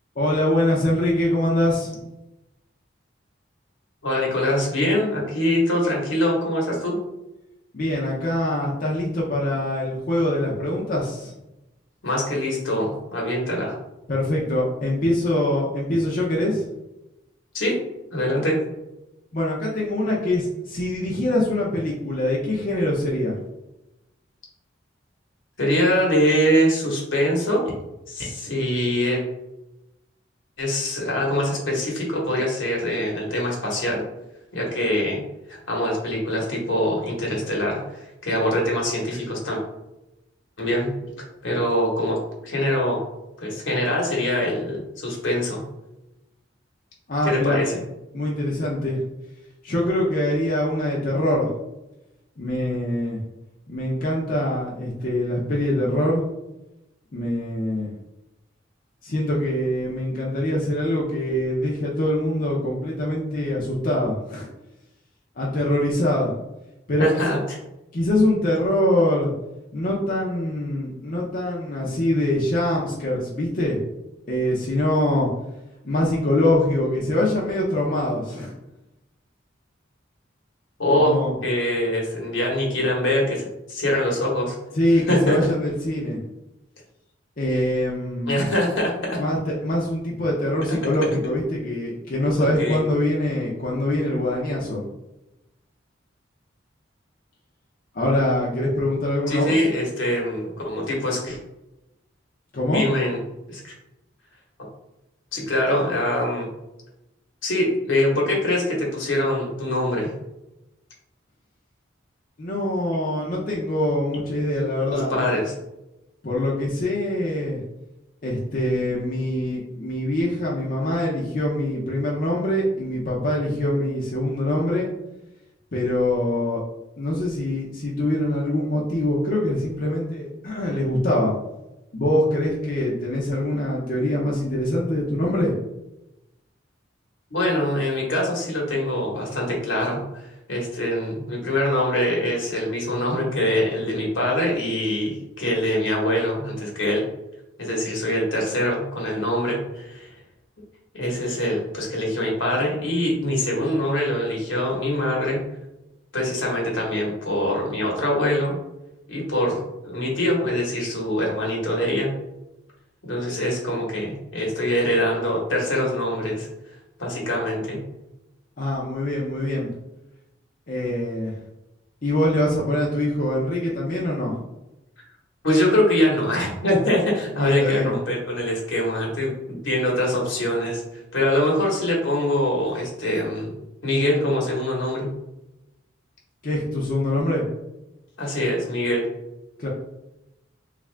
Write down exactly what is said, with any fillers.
Hola, buenas Enrique, ¿cómo andás? Hola Nicolás, bien, aquí todo tranquilo, ¿cómo estás tú? Bien, acá estás listo para el juego de las preguntas. Más que listo, aviéntala. Perfecto, empiezo, empiezo yo, ¿querés? Sí, adelante. Bueno, acá tengo una que es, si dirigieras una película, ¿de qué género sería? Sería de suspenso, si es algo más específico, podría ser de- del tema espacial, ya que amo las películas tipo Interestelar, que abordan temas científicos también, pero como género, pues general sería el suspenso. ¿Qué Ah, te mira, parece? muy interesante. Yo creo que haría una de terror. Me, me encanta este, las pelis de terror. Me siento que me encantaría hacer algo que deje a todo el mundo completamente asustado, aterrorizado. Pero quizá- quizás un terror no tan, no tan así de jumpscares, ¿viste? Eh, sino más psicológico, que se vayan medio traumados. O Como, que ya ni quieran ver, que cierren los ojos. sí, que se vayan del cine. Em, más, te- más un tipo de terror psicológico, ¿viste? Que, que no sabes Ok, cuándo viene, cuándo viene el guadañazo. Ahora, ¿querés preguntar alguna sí, sí, voz? este, mm, como tipo ¿Cómo? Screamen. Sí, claro. am, sí, eh, ¿por qué crees que te pusieron tu nombre, No, no tengo mucha idea, la tus verdad. padres? Por lo que sé, este, mi, mi vieja, mi mamá eligió mi primer nombre y mi papá eligió mi segundo nombre, pero no sé si, si tuvieron algún motivo, creo que simplemente les gustaba. ¿Vos creés que tenés alguna teoría más interesante de tu nombre? Bueno, en mi caso sí lo tengo bastante claro. Este, mi primer nombre es el mismo nombre que el de mi padre y que el de mi abuelo antes que él. Es decir, soy el tercero con el nombre. Ese es el, pues, que eligió mi padre. Y mi segundo nombre lo eligió mi madre, precisamente también por mi otro abuelo y por mi tío, es decir, su hermanito de ella. Entonces es como que estoy heredando terceros nombres, básicamente. Ah, muy bien, muy bien. Eh, ¿Y vos le vas a poner a tu hijo Enrique también o no? Pues yo creo que ya no. Ah, Habría está que bien. romper con el esquema. Estoy viendo otras opciones. Pero a lo mejor sí le pongo este mm, Miguel como segundo nombre. ¿Qué es tu segundo nombre? Así es, Miguel. Cla-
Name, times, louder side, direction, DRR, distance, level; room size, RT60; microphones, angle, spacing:
voice 1, 0.2-2.0 7.7-11.3 14.1-16.7 19.3-23.4 47.1-47.6 48.1-49.0 49.6-51.5 52.4-53.2 53.7-56.2 57.1-57.9 59.0-64.5 65.4-66.4 66.9-67.3 67.9-69.3 69.7-73.8 74.3-75.3 75.8-78.5 81.0-81.3 84.7-86.2 87.4-88.5 89.2-94.8 97.9-99.6 102.5-102.9 112.4-115.3 116.2-117.6 118.2-124.9 125.7-126.6 127.0-131.3 131.9-135.5 168.6-169.8 170.7-171.3 172.0-174.4 177.4-177.9 186.4-187.4 189.6-189.7, left 1 dB, 45° left, -4 dB, 0.6 m, -24 dB
voice 2, 4.0-7.0 12.0-13.8 17.5-17.8 18.1-18.6 25.6-27.7 28.1-29.2 30.6-34.0 34.5-35.2 35.5-37.8 38.2-39.6 40.6-40.9 41.4-42.2 42.4-43.0 43.4-45.6 47.2-47.8 67.0-67.4 80.8-84.6 85.1-85.4 88.3-89.2 92.4-92.9 99.3-101.4 102.7-103.2 103.5-103.7 105.3-106.5 107.4-110.1 114.9-115.5 137.3-147.0 147.6-150.1 150.9-155.4 156.1-158.6 159.1-162.1 163.0-166.5 167.0-167.8 175.4-179.3 179.6-180.8 181.1-183.5 183.8-185.1 188.2-189.1, left 1 dB, 80° left, -2 dB, 1.1 m, -23 dB
3.5 x 2.5 x 3.2 m, 0.94 s
head